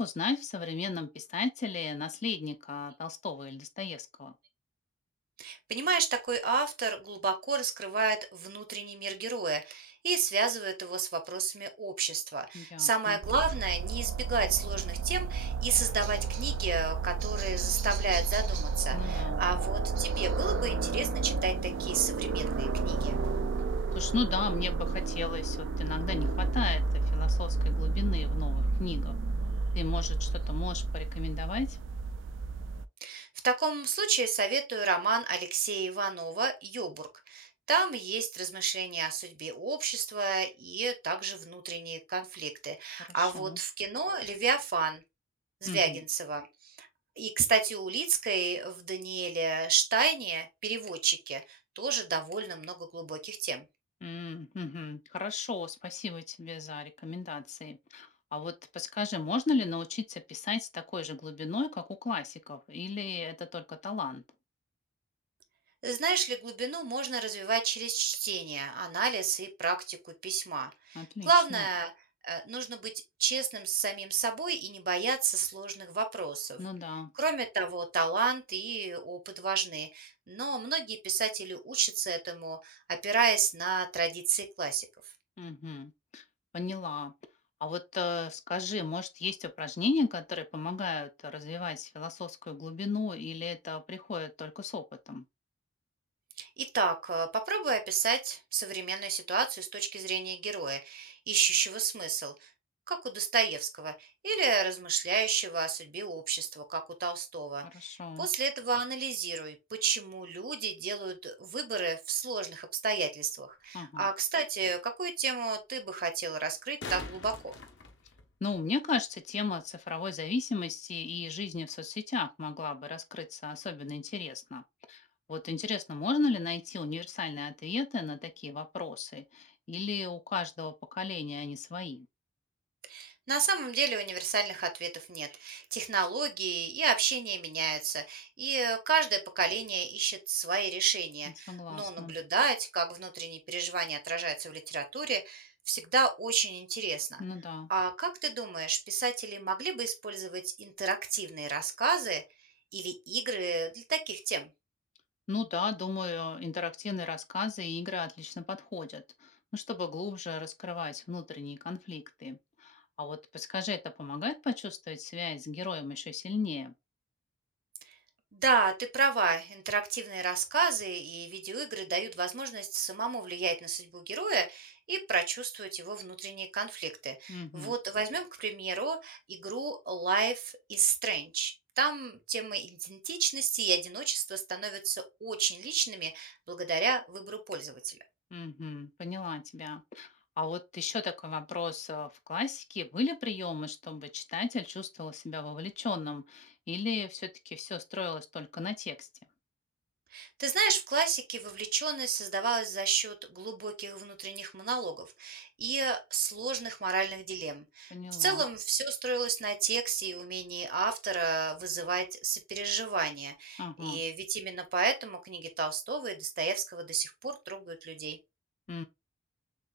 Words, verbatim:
Узнать в современном писателе наследника Толстого или Достоевского? Понимаешь, такой автор глубоко раскрывает внутренний мир героя и связывает его с вопросами общества. Ясно. Самое главное– не избегать сложных тем и создавать книги, которые заставляют задуматься. Ну да. А вот тебе было бы интересно читать такие современные книги? Слушай, ну да, мне бы хотелось, вот иногда не хватает э, философской глубины в новых книгах. Ты, может, что-то можешь порекомендовать? В таком случае советую роман Алексея Иванова «Йобург». Там есть размышления о судьбе общества и также внутренние конфликты. А Хорошо. вот в кино «Левиафан» Мгм. Звягинцева. И, кстати, у Улицкой в Даниэле Штайне «Переводчики» тоже довольно много глубоких тем. М, мгм. Хорошо, спасибо тебе за рекомендации. А вот подскажи, можно ли научиться писать с такой же глубиной, как у классиков, или это только талант? Знаешь ли, глубину можно развивать через чтение, анализ и практику письма. Отлично. Главное, э, нужно быть честным с самим собой и не бояться сложных вопросов. Ну да. Кроме того, талант и опыт важны, но многие писатели учатся этому, опираясь на традиции классиков. Мгм. Поняла. А вот э, скажи, может, есть упражнения, которые помогают развивать философскую глубину, или это приходит только с опытом? Итак, э, попробуй описать современную ситуацию с точки зрения героя, ищущего смысл, как у Достоевского, или размышляющего о судьбе общества, как у Толстого. Хорошо. После этого анализируй, почему люди делают выборы в сложных обстоятельствах. Ага. А, кстати, какую тему ты бы хотела раскрыть так глубоко? Ну, мне кажется, тема цифровой зависимости и жизни в соцсетях могла бы раскрыться особенно интересно. Вот интересно, можно ли найти универсальные ответы на такие вопросы? Или у каждого поколения они свои? На самом деле универсальных ответов нет. Технологии и общение меняются, и э, каждое поколение ищет свои решения. Но Согласна. наблюдать, как внутренние переживания отражаются в литературе, всегда очень интересно. Ну да. А как ты думаешь, писатели могли бы использовать интерактивные рассказы или игры для таких тем? Ну да, думаю, интерактивные рассказы и игры отлично подходят, ну, чтобы глубже раскрывать внутренние конфликты. А вот подскажи, это помогает почувствовать связь с героем еще сильнее? Да, ты права. Интерактивные рассказы и видеоигры дают возможность самому влиять на судьбу героя и прочувствовать его внутренние конфликты. Мгм. Вот возьмем, к примеру, игру Life is Strange. Там темы идентичности и одиночества становятся очень личными благодаря выбору пользователя. Мгм. Поняла тебя. А вот еще такой вопрос. а, В классике были приемы, чтобы читатель чувствовал себя вовлеченным, или все-таки все строилось только на тексте? Ты знаешь, в классике вовлеченность создавалась за счет глубоких внутренних монологов и сложных моральных дилемм. В Поняла. целом все строилось на тексте и умении автора вызывать сопереживание. Ага. И ведь именно поэтому книги Толстого и Достоевского до сих пор трогают людей.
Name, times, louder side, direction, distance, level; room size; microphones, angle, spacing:
voice 1, 0.0-4.3 12.5-13.2 18.9-19.4 23.9-26.8 27.1-29.1 29.7-31.8 43.0-43.6 45.7-46.0 54.0-64.2 70.9-71.6 76.6-77.1 85.4-86.2 86.5-87.1 87.6-95.2 107.7-108.3 113.7-114.1 118.4-124.6 124.9-132.1 141.5-142.1 147.2-147.7 155.3-166.7 177.3-177.7 188.3-199.1 207.9-208.4 213.6-214.0 218.7-218.8, left 4 dB, 35° left, 0.4 m, -35 dB
voice 2, 5.4-23.2 33.0-45.0 45.6-46.9 47.2-53.6 65.8-71.9 72.2-72.9 73.2-76.6 77.2-84.9 96.4-102.3 102.9-109.6 109.8-117.6 132.9-147.2 147.7-152.2 152.7-154.5 168.3-188.0 200.1-218.2, right 5 dB, 45° right, 0.7 m, -31 dB
sound 1, 13.2-32.8, right 4 dB, 70° right, 0.3 m, -31 dB
sound 2, 113.6-113.7 116.4-118.6 121.4-121.5, left 3 dB, 65° left, 0.8 m, -43 dB
6.5 x 2.4 x 2.4 m
head